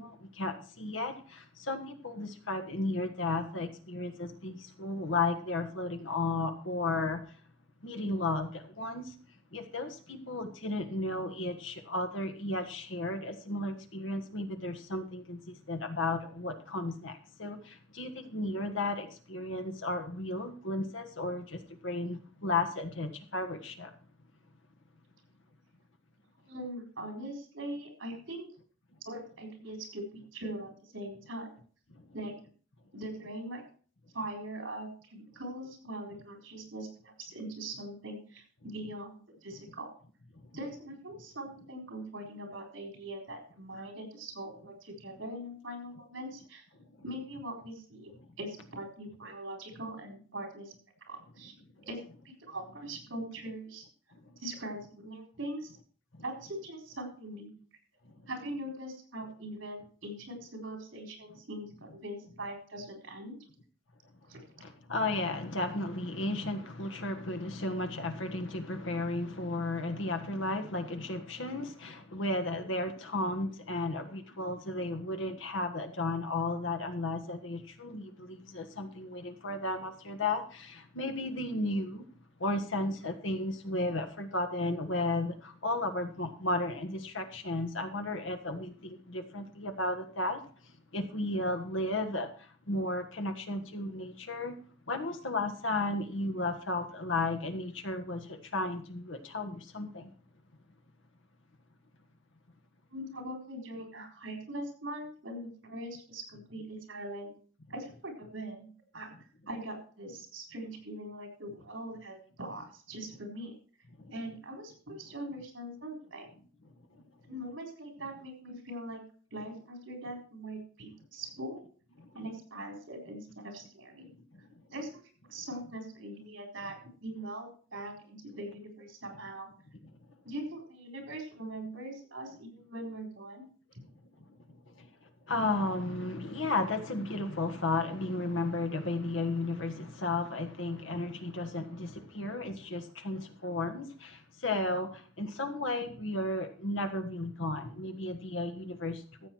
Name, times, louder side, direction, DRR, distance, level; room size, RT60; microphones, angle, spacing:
voice 1, 0.0-7.2 7.8-9.1 9.5-23.9 64.6-82.1 82.4-90.4 90.9-92.3 92.7-94.6 94.9-100.1 114.0-114.1 122.0-122.1 134.8-134.9 135.3-149.3, left 2 dB, 80° left, 8 dB, 1.5 m, -34 dB
voice 2, 26.4-28.5 29.0-31.5 32.1-32.3 32.9-33.6 34.1-39.9 40.5-46.6 47.0-48.1 48.4-50.7 51.1-51.5 51.8-52.0 52.2-53.8 54.4-55.8 56.2-57.5 58.3-63.4 64.3-64.4 102.9-107.3 107.7-109.1 109.5-113.5 114.1-116.3 117.3-119.0 119.3-121.6 122.1-124.1 124.7-125.0 125.3-129.5 130.2-133.4 133.7-133.8, right 1 dB, 80° right, 3 dB, 4.1 m, -42 dB
14.0 x 8.0 x 4.6 m, 0.42 s
head